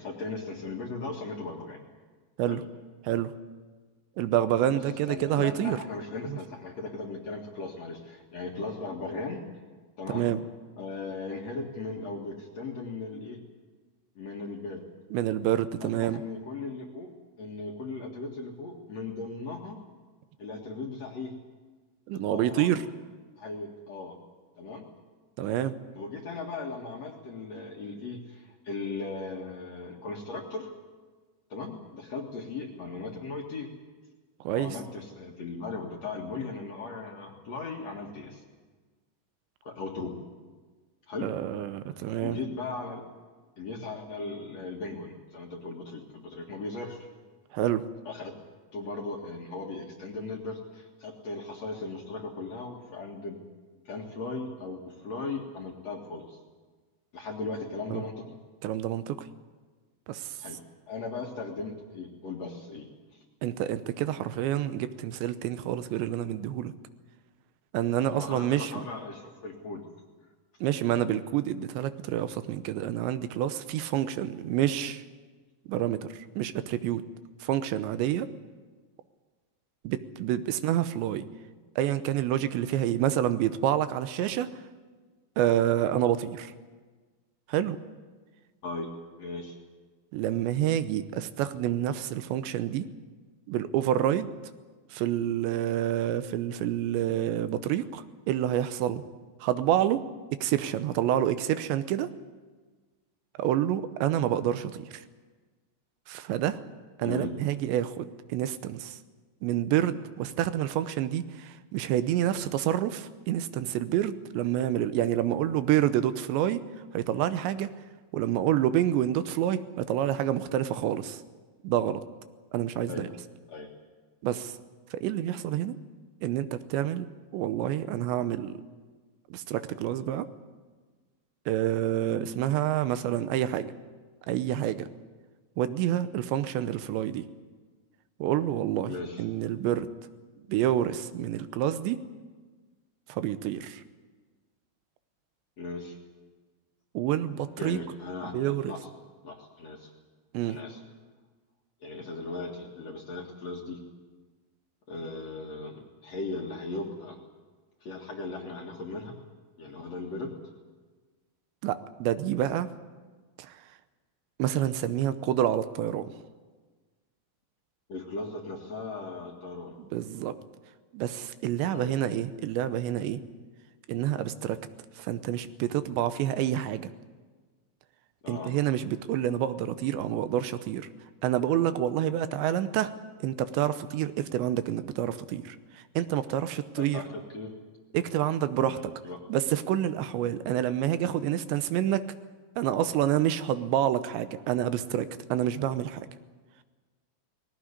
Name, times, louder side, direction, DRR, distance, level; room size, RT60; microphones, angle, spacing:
voice 1, 0.0-1.8 2.5-2.6 5.1-9.5 10.0-10.3 10.8-13.4 14.2-14.8 15.8-17.1 17.4-19.8 20.4-21.3 22.1-22.8 23.4-24.2 24.6-24.9 25.9-30.7 31.5-33.7 34.6-38.4 39.6-40.1 41.1-41.3 41.9-43.0 43.6-47.1 48.1-48.3 48.7-53.4 53.9-56.4 57.1-58.2 60.4-60.6 60.9-62.9 68.1-69.9 88.6-88.9 89.2-89.6 107.0-107.3 122.9-123.1 123.5-123.7 138.9-139.2 145.6-146.0 147.6-148.9 149.2-149.9 150.5-150.8 151.8-153.8 154.9-157.2 157.8-159.1 159.6-160.3 167.9-169.7 171.7-172.0 178.2-178.5 186.8-187.5 188.7-189.2, left 3 dB, 50° left, 0 dB, 2.3 m, -37 dB
voice 2, 4.2-5.8 6.3-6.4 10.1-10.4 15.1-16.2 22.1-22.8 25.4-25.7 34.4-34.8 41.2-42.4 47.5-47.8 57.9-58.0 58.6-59.3 60.1-60.4 63.4-66.7 67.7-68.7 70.6-75.0 75.7-77.0 77.4-78.3 79.8-81.2 81.8-84.5 85.4-86.5 87.5-87.8 90.1-92.9 93.5-94.3 94.9-99.0 99.4-100.0 100.3-102.1 103.4-105.0 106.1-106.6 107.0-109.0 109.4-116.7 116.9-117.7 118.1-121.2 121.6-122.0 122.5-123.1 124.2-124.6 124.9-125.8 126.2-127.1 127.3-128.6 129.3-130.3 131.5-133.7 134.3-134.9 135.6-137.3 138.2-139.9 140.5-142.0 143.1-143.8 146.9-147.8 148.3-148.7 150.3-150.6 161.6-162.7 163.4-163.6 164.4-166.1 169.9-170.3 170.9-173.2 173.9-174.6 175.0-176.9 178.3-180.9 181.2-182.9 183.2-187.0 187.9-188.8 189.3-192.1 192.6-196.1, right 11 dB, 85° right, 12 dB, 3.1 m, -28 dB
19.5 x 17.5 x 9.7 m, 1.4 s
omnidirectional pair, 5.1 m